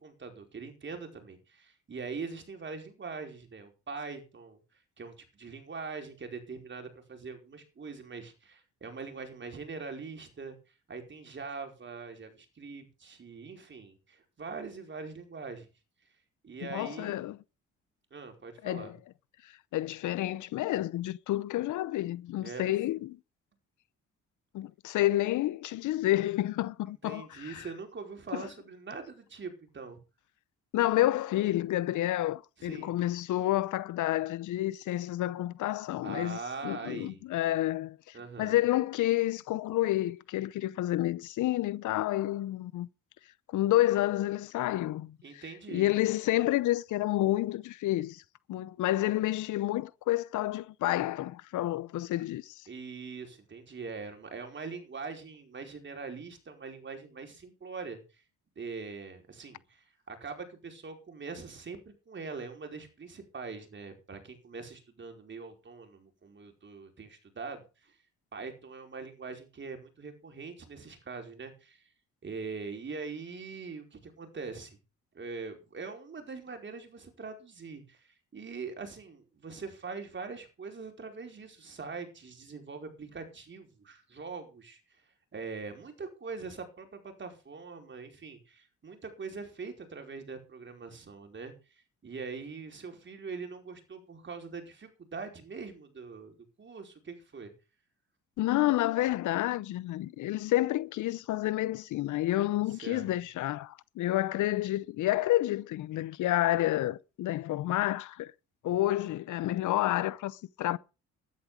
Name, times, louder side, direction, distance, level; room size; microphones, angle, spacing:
voice 1, 0.0-4.6 5.0-10.6 10.9-15.7 16.4-17.2 18.1-18.9 22.4-22.7 27.0-30.0 32.6-33.0 36.0-37.2 38.1-38.6 45.2-45.9 52.7-58.0 58.5-67.9 68.3-71.8 72.2-74.8 75.1-84.8 85.3-91.5 92.0-97.5 102.7-103.1, right 4 dB, 40° right, 4.9 m, -42 dB
voice 2, 16.7-17.4 18.6-18.9 19.7-23.2 24.5-27.6 28.3-28.4 30.7-36.4 36.6-42.9 43.5-45.4 45.7-48.2 48.5-52.6 98.4-108.3 108.6-110.8, left 15 dB, 80° left, 0.7 m, -29 dB
13.0 x 11.0 x 5.1 m
cardioid pair, 90°, 30 cm